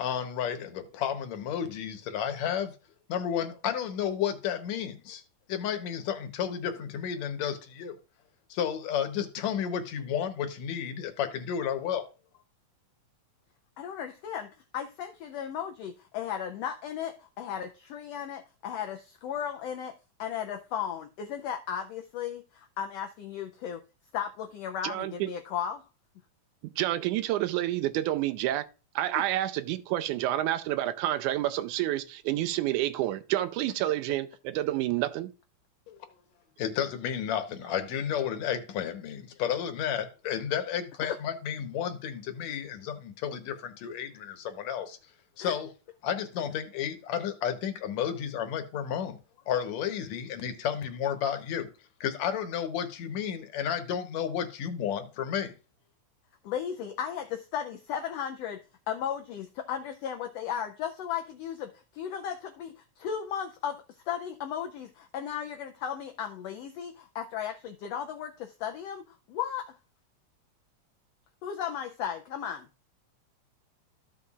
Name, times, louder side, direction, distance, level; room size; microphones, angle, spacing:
voice 1, 0.0-2.8 3.1-5.2 5.5-8.0 8.5-12.1 35.9-36.0 36.6-45.0 45.4-45.7 46.0-49.2 49.5-51.7 52.0-55.5, left 8 dB, 70° left, 2.1 m, -32 dB
voice 2, 13.8-23.8 24.1-25.8 41.0-41.2 45.4-45.5 56.4-58.6 58.9-69.8 71.4-72.7, left 8 dB, 90° left, 1.4 m, -35 dB
voice 3, 24.8-25.3 26.8-28.7 29.0-35.3, right 14 dB, 90° right, 2.1 m, -29 dB
14.5 x 5.5 x 2.4 m
omnidirectional pair, 3.5 m